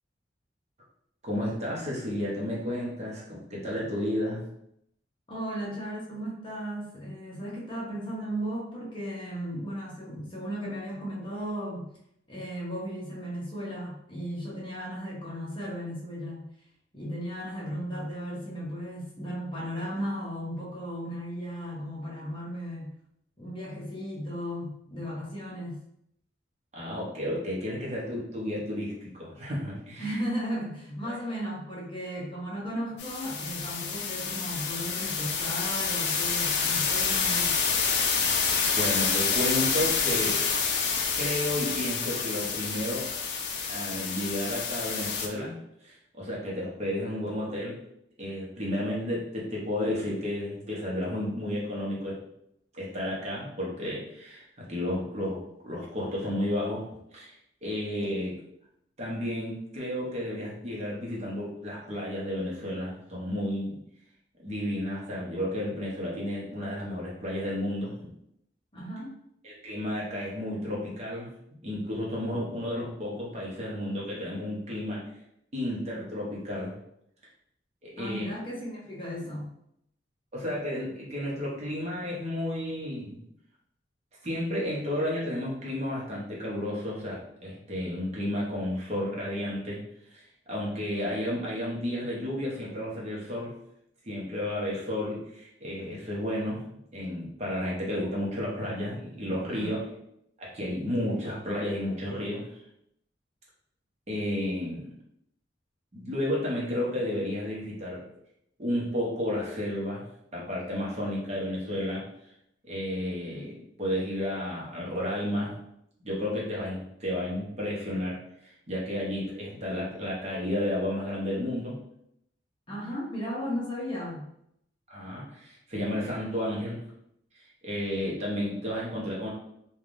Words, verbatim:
¿Cómo estás, Cecilia? ¿Qué me cuentas? ¿Cómo- ¿Qué tal de tu vida? Hola Charles, ¿cómo estás? Eh, sabes que estaba pensando en vos porque, mm, bueno, seg- según lo que me habías comentado, eh, vos vivís en Venezuela y yo tenía ganas de conocer Venezuela y tenía ganas de preguntarte a ver si me puedes dar un panorama o un poco una guía como para armarme un viajecito de vacaciones. Ah, ok, ok. ¿Quieres que sea tu, tu guía turístico? Más o Bueno, menos, porque como no conozco, eh, tampoco sé cómo por dónde empezar o qué me puedes recomendar. bueno, te cuento que creo y pienso que lo primero al llegar acá a Venezuela, o sea, que te hospedes en un buen hotel, eh, primeramente te, te puedo decir que te saldrá muy, muy económico estar acá, porque aquí los, los, los costos son muy bajos. Eh, También creo que deberías llegar visitando las playas de Venezuela, son muy divinas. O sea, yo creo que Venezuela tiene una de las mejores playas del mundo. Ajá. El clima de acá es muy tropical, incluso somos uno de los pocos países del mundo que tenemos un clima intertropical. Ah, Eh, mirá, ¿qué significa eso? o sea, que, que nuestro clima es muy... Siempre, en todo el año tenemos clima bastante caluroso, o sea, este, un clima con sol radiante. Aunque haya, haya días de lluvia, siempre va a salir el sol, siempre va a haber sol. Eh, eso es bueno en- para la gente que le gusta mucho la playa y, y los ríos. Aquí hay muchas playas y muchos ríos. Eh, Luego también creo que deberías de visitar un poco la selva, la parte amazónica de Venezuela. Eh, puedes ir a, al Roraima. Yo creo que te va, a im- te va a impresionar, ya que allí está la la caída de agua más grande del mundo. Ajá, mirá vos, no sabía. Ajá. Se llama el Santo Ángel. Eh, también te vas a encontrar con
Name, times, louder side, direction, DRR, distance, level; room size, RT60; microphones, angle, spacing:
voice 1, 1.2-4.4 26.7-30.2 31.0-31.2 38.7-40.4 41.2-43.1 43.7-45.6 45.8-47.8 48.2-52.2 52.7-56.9 57.1-57.3 57.6-58.4 59.0-63.8 64.4-68.1 69.4-71.3 71.6-75.1 75.5-76.7 77.8-78.3 80.3-83.2 84.2-89.8 90.1-93.5 94.0-96.6 96.9-99.8 100.4-102.5 104.1-104.9 105.9-108.0 108.6-110.0 110.3-112.1 112.7-115.6 116.0-118.2 118.7-121.8 124.9-126.8 127.6-129.3, left 1 dB, 35° right, -4 dB, 0.8 m, -32 dB
voice 2, 5.3-11.9 12.3-16.5 16.9-22.9 23.4-25.8 30.0-37.6 68.7-69.1 78.0-79.5 99.5-99.7 122.7-124.3, equal, 30° left, -5 dB, 0.7 m, -35 dB
sound 1, 33.0-45.3, left 5 dB, 60° left, 0.4 m, -28 dB
3.3 x 2.3 x 2.5 m, 0.76 s
head